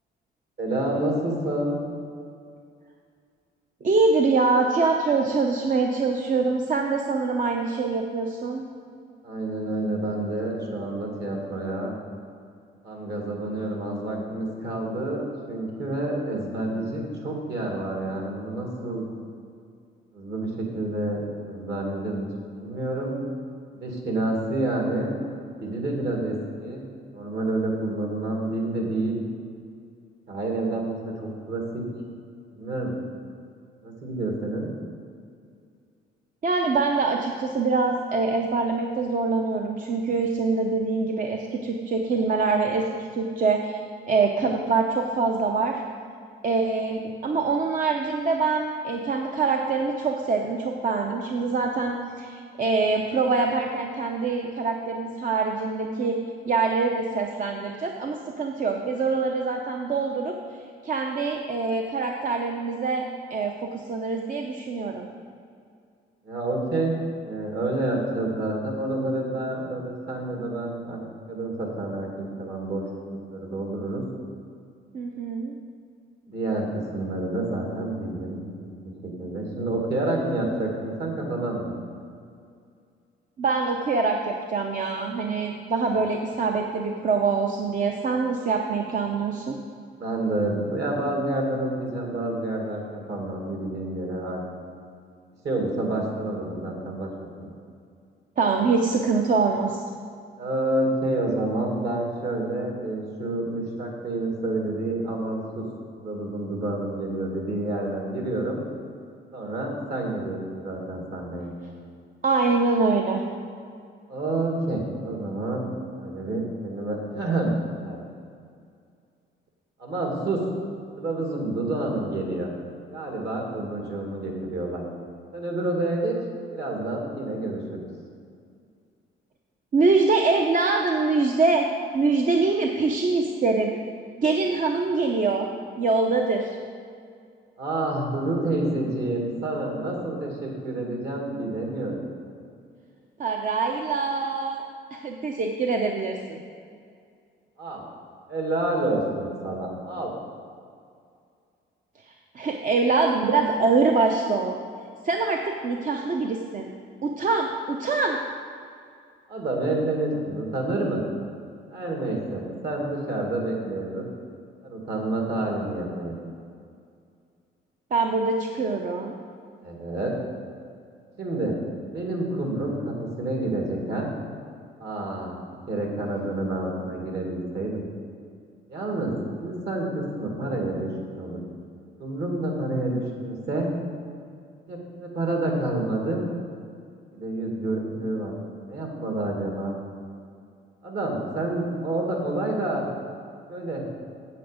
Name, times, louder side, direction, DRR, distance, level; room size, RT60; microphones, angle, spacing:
voice 1, 0.6-1.8 9.2-11.9 12.8-19.1 20.1-22.3 22.5-23.1 23.7-25.1 25.6-26.8 27.1-29.2 30.3-31.8 32.5-32.9 33.8-34.7 66.2-67.0 67.2-71.0 71.3-72.8 73.1-74.0 76.3-81.7 85.9-86.0 90.0-94.4 95.4-97.5 100.4-105.7 106.0-108.6 109.3-111.5 114.1-117.5 117.8-118.0 119.8-120.4 121.0-122.5 122.9-124.8 125.3-126.2 126.5-127.9 137.6-142.0 147.6-147.8 148.3-150.1 159.3-161.0 161.7-164.0 164.6-166.2 169.6-170.1 171.2-171.5 171.9-174.1 174.8-175.4 175.7-177.8 178.7-181.4 182.0-183.7 184.7-186.2 187.1-188.3 188.7-189.8 190.8-192.8 193.5-193.8, right 2 dB, 60° right, 0 dB, 2.3 m, -28 dB
voice 2, 3.8-8.6 36.4-42.9 43.1-43.8 44.1-45.8 46.4-56.2 56.5-60.3 60.8-63.0 63.3-65.1 74.9-75.5 83.4-89.6 98.4-99.8 112.2-113.2 129.7-131.7 131.9-133.7 134.2-135.5 135.8-136.6 143.2-146.4 152.3-154.6 155.0-156.7 157.0-158.2 167.9-169.1, right 4 dB, 40° right, 2 dB, 0.7 m, -24 dB
8.4 x 7.6 x 5.1 m, 2.3 s
cardioid pair, 90°, 20 cm